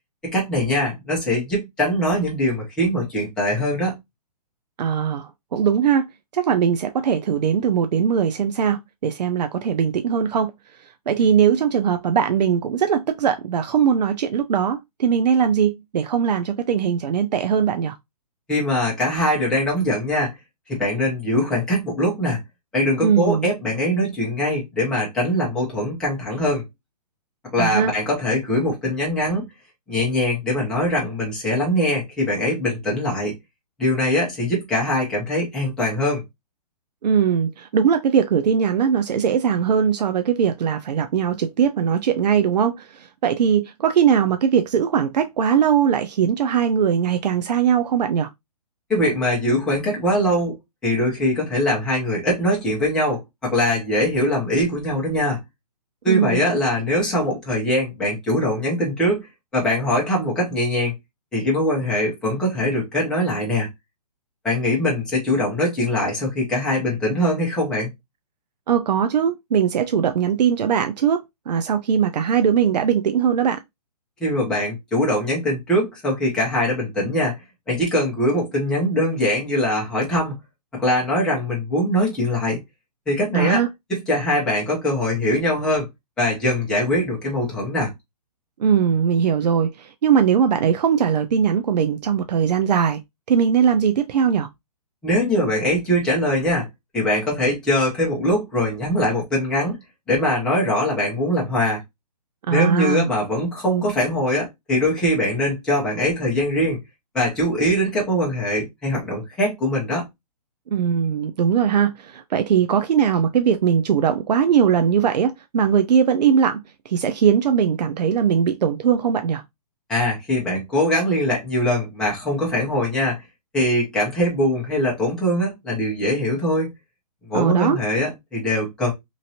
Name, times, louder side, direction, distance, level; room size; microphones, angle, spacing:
voice 1, 0.2-4.0 18.5-20.3 20.7-22.4 22.7-26.7 27.5-29.5 29.9-33.3 33.8-36.2 48.9-55.4 56.0-60.9 61.3-63.7 64.4-67.9 74.2-80.4 80.7-82.6 83.1-83.6 83.9-85.9 86.2-87.9 95.0-96.7 96.9-99.8 100.1-101.8 102.5-106.8 107.1-110.1 119.9-123.2 123.5-126.7 127.2-128.9, left 1 dB, 5° left, 0.6 m, -22 dB
voice 2, 4.8-6.1 6.3-10.5 11.1-18.0 23.0-23.5 27.6-27.9 37.0-48.3 56.1-56.5 68.7-73.6 83.3-83.7 88.6-93.0 93.3-94.5 102.5-103.1 110.7-119.4 127.3-127.8, right 7 dB, 80° right, 0.5 m, -20 dB
3.0 x 2.5 x 2.7 m
hypercardioid pair, 165°, 21 cm